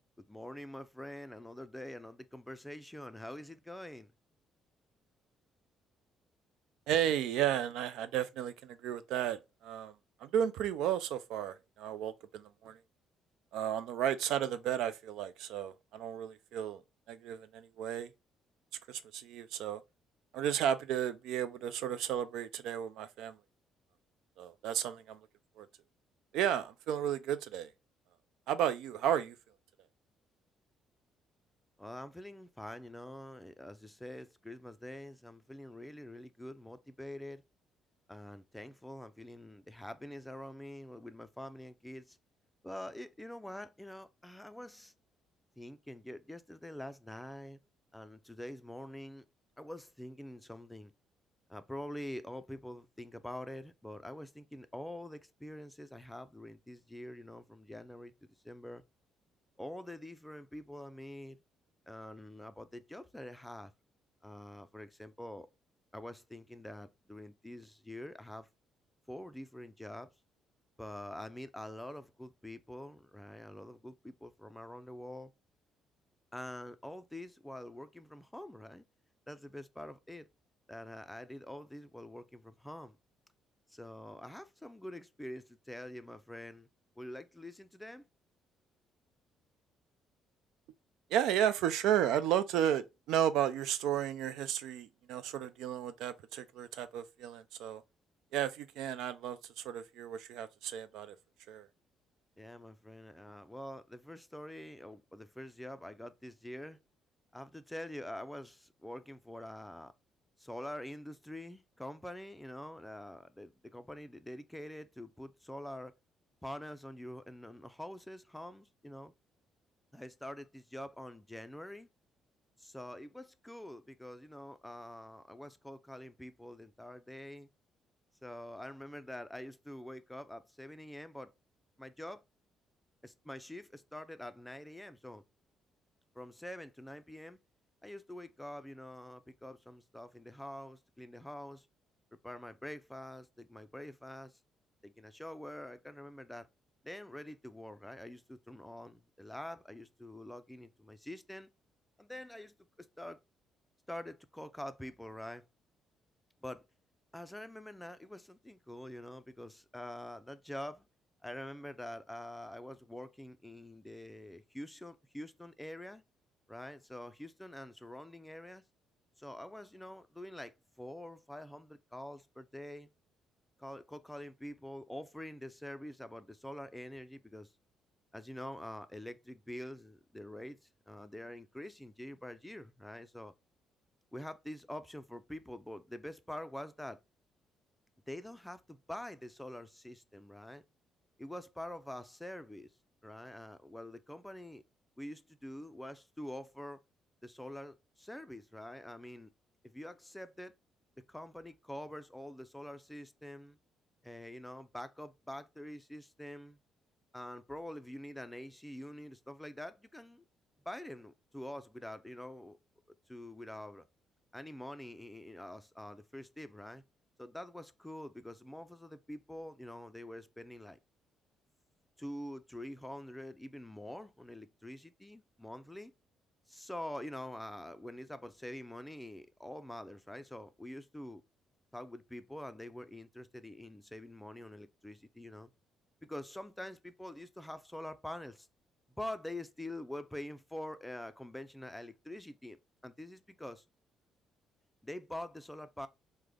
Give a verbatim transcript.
Good morning, my friend. Another day, another conversation. How is it going? Hey, yeah, and I, I definitely can agree with that. Um, I'm doing pretty well so far. You know, I woke up in the morning uh, on the right side of the bed. I feel like so I don't really feel negative in any way. It's Christmas Eve, so I'm just happy to be able to sort of celebrate today with my family. So that's something I'm looking forward to. Yeah, I'm feeling really good today. Uh, how about you? How are you feeling today? Well, I'm feeling fine, you know. As you said, it's Christmas days. I'm feeling really, really good, motivated, and thankful. I'm feeling the happiness around me with with my family and kids. But you, you know what? You know, I was thinking ye- yesterday, last night, and today's morning. I was thinking something. Uh, probably all people think about it, but I was thinking all the experiences I have during this year. You know, from January to December, all the different people I meet and about the jobs that I have. Uh, for example, I was thinking that during this year I have four different jobs, but I meet a lot of good people, right? A lot of good people from around the world, and all this while working from home, right? That's the best part of it. That uh, I did all this while working from home. So I have some good experience to tell you, my friend. Would you like to listen to them? Yeah, yeah, for sure. I'd love to know about your story and your history. You know, sort of dealing with that particular type of feeling. So, yeah, if you can, I'd love to sort of hear what you have to say about it for sure. Yeah, my friend. Uh, well, the first story, or or the first job I got this year, I have to tell you, I was working for a solar industry company. You know, uh, the the company de- dedicated to put solar panels on your in, on houses, homes. You know, I started this job on January, so it was cool because you know uh, I was cold calling people the entire day. So I remember that I used to wake up at seven a m. But my job es- my shift started at nine a m. So from seven to nine p m, I used to wake up, you know, pick up some stuff in the house, to clean the house, prepare my breakfast, take my breakfast, taking a shower. I can remember that. Then ready to work, right? I used to turn on the lab. I used to log in into my system. And then I used to start started to call call people, right? But as I remember now, it was something cool, you know, because uh, that job, I remember that uh, I was working in the Houston, Houston area, right? So Houston and surrounding areas. So I was, you know, doing like four, five hundred calls per day, call, call calling people, offering the service about the solar energy because, as you know, uh, electric bills, the rates, uh, they are increasing year by year, right? So we have this option for people, but the best part was that they don't have to buy the solar system, right? It was part of our service, right? Uh, well, the company we used to do was to offer the solar service, right? I mean, if you accept it, the company covers all the solar system, uh, you know, backup battery system, and probably if you need an A C unit, stuff like that, you can buy them to us without, you know, to without any money in, in us, uh, the first tip, right? So that was cool because most of the people, you know, they were spending like two, three hundred, even more on electricity monthly. So you know, uh, when it's about saving money, all matters, right? So we used to talk with people, and they were interested i- in saving money on electricity, you know, because sometimes people used to have solar panels, but they still were paying for uh, conventional electricity, and this is because they bought the solar panel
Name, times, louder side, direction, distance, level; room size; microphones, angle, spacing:
voice 1, 0.2-4.1 31.8-37.4 38.1-42.2 42.6-44.9 45.6-47.6 47.9-49.2 49.6-50.9 51.5-58.1 58.4-58.8 59.6-61.4 61.9-63.7 64.2-65.5 65.9-68.5 69.1-70.1 70.8-75.3 76.3-78.8 79.3-80.3 80.7-83.0 83.7-86.7 87.0-88.0 102.4-106.8 107.3-109.9 110.4-115.9 116.4-119.1 119.9-121.9 122.6-127.5 128.2-131.3 131.8-132.2 133.0-135.2 136.2-137.4 137.8-141.7 142.2-144.3 144.8-146.5 146.8-151.5 152.0-153.2 153.9-155.4 156.4-156.6 157.1-160.8 161.2-166.0 166.5-168.6 169.2-172.9 173.6-177.5 178.1-180.6 180.9-183.3 184.1-187.0 188.1-190.6 191.2-192.7 193.0-194.6 195.0-196.8 197.2-199.3 199.6-200.5 201.1-203.6 204.0-206.6 207.1-210.2 210.7-212.6 213.1-213.9 214.3-216.8 217.2-220.8 222.0-225.9 226.5-231.2 231.7-235.5 236.0-238.5 239.0-242.6 242.8-243.6 244.8-245.9, left 1 dB, 5° left, 0.3 m, -46 dB
voice 2, 6.9-9.9 10.2-12.8 13.5-16.8 17.1-18.1 18.9-19.8 20.3-23.4 24.4-25.2 25.6-25.7 26.3-27.7 28.5-29.4 91.1-97.8 98.3-101.2 101.5-101.7, right 10 dB, 85° right, 0.3 m, -33 dB
3.2 x 2.1 x 3.5 m
cardioid pair, 100°, 0 cm